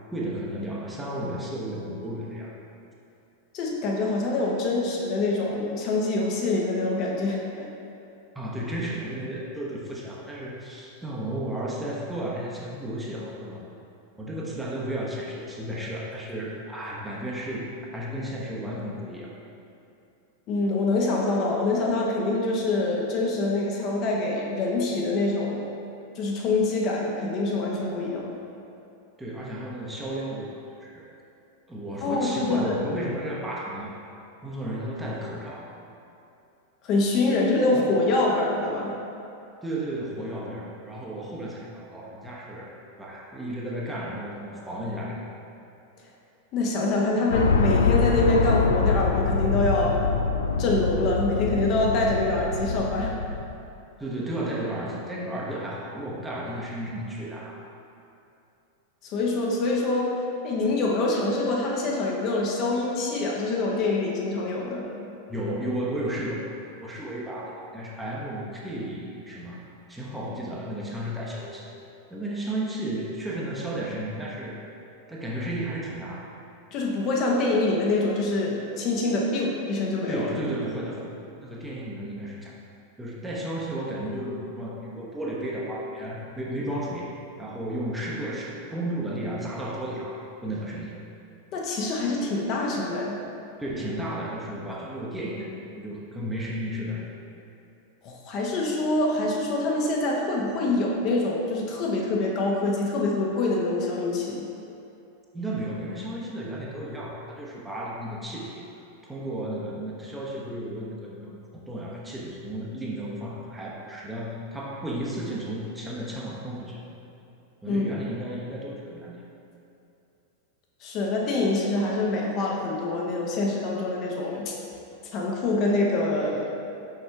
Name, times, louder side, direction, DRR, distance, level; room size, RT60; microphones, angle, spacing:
voice 1, 0.1-2.5 8.3-13.7 14.2-19.3 29.2-31.0 31.7-33.9 34.4-35.7 39.6-42.7 43.0-45.2 54.0-57.6 65.3-69.6 69.9-71.7 72.1-74.6 75.1-76.3 80.1-82.5 83.0-90.1 90.4-91.0 93.6-97.0 105.3-108.6 109.0-111.3 111.6-116.8 117.6-119.2, right 1 dB, 10° right, -4 dB, 0.9 m, -33 dB
voice 2, 3.5-7.4 20.5-25.7 26.2-28.4 32.0-32.8 36.8-39.0 46.5-50.1 50.6-53.1 59.1-60.1 60.4-64.9 76.7-80.3 91.5-93.2 98.0-104.5 117.7-117.8 120.8-124.5 125.1-126.5, left 2 dB, 40° left, -2 dB, 0.9 m, -25 dB
sound 1, 47.3-53.5, left 5 dB, 70° left, 0.3 m, -24 dB
5.6 x 5.4 x 3.6 m, 2.7 s
figure-of-eight pair, 90°, 0 cm